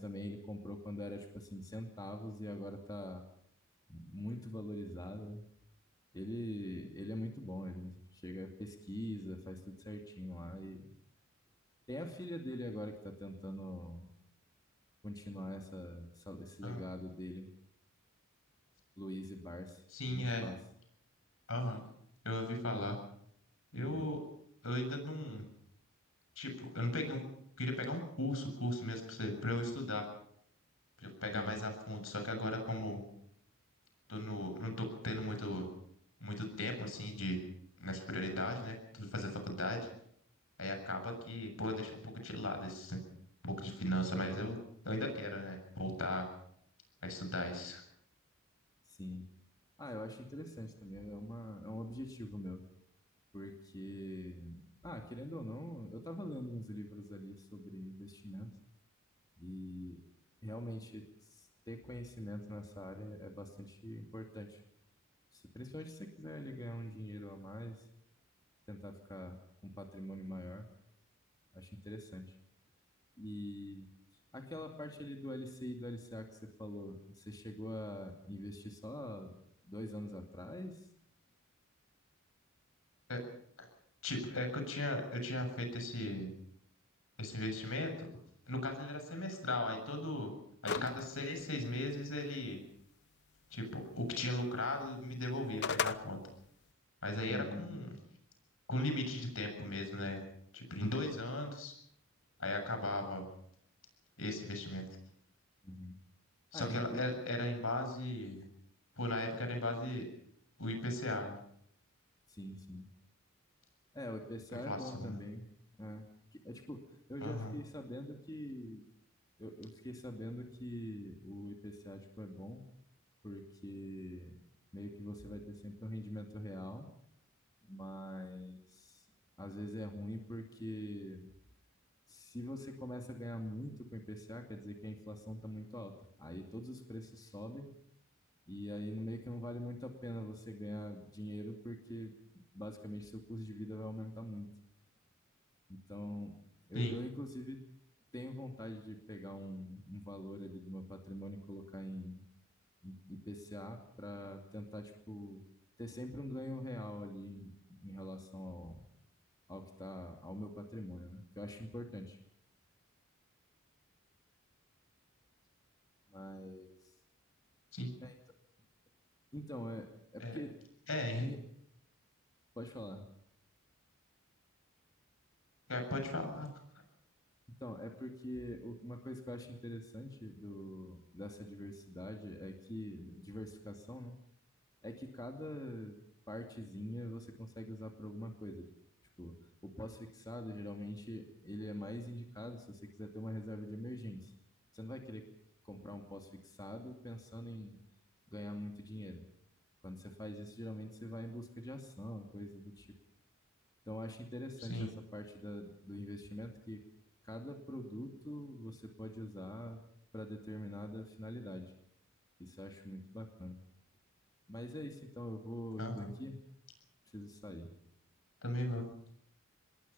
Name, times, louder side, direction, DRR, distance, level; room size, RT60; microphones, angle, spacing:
voice 1, 0.0-3.2 3.9-5.4 6.1-10.9 11.9-14.1 15.0-17.5 19.0-19.8 20.1-20.6 23.8-24.1 31.3-31.6 48.9-49.3 49.8-52.6 53.3-58.6 59.4-60.0 60.4-61.0 61.3-64.6 65.3-67.8 68.7-70.7 71.5-72.4 73.2-73.9 74.3-79.4 79.6-80.9 97.3-98.0 105.6-106.0 106.5-107.0 112.3-112.9 113.9-115.5 115.8-118.8 119.4-122.6 123.2-124.4 124.7-126.9 127.7-129.0 129.4-131.3 132.1-135.9 136.2-137.7 138.5-142.1 142.5-144.5 145.7-146.3 146.7-147.6 148.1-152.2 152.8-155.4 155.8-158.8 159.5-162.2 166.1-166.7 168.0-168.1 169.3-169.9 170.1-170.6 171.2-171.4 172.6-173.1 177.5-184.1 184.8-186.0 186.3-188.7 189.2-189.3 189.6-194.3 194.7-195.2 195.6-197.8 198.3-199.2 199.8-202.9 203.9-206.8 207.2-209.8 210.1-211.7 212.4-213.6 214.5-216.4 217.1-217.7, equal, 20° left, 3 dB, 2.5 m, -44 dB
voice 2, 19.9-20.4 21.5-21.8 22.2-23.0 23.7-24.2 24.6-25.5 26.4-27.2 27.6-30.0 31.0-33.0 34.1-35.7 36.2-37.4 37.8-39.8 40.6-41.9 42.2-43.0 43.4-44.6 44.8-46.3 47.0-47.8 83.1-83.2 83.6-83.7 84.0-86.3 87.2-88.1 88.5-90.3 90.6-92.6 93.5-96.2 97.0-97.9 98.7-100.2 100.5-101.7 102.4-103.3 104.2-104.9 106.5-108.4 109.0-110.1 110.6-111.4 114.7-115.2 117.2-117.5 146.7-147.0 167.7-167.9 170.2-170.4 170.9-171.3 175.7-176.5 204.6-204.9 215.8-216.1 218.4-218.8, left 1 dB, 80° left, 6 dB, 7.3 m, -37 dB
sound 1, 90.7-91.0 91.4-91.5 95.2-96.0, left 6 dB, 60° left, 0.9 m, -33 dB
26.0 x 20.5 x 5.6 m, 0.67 s
head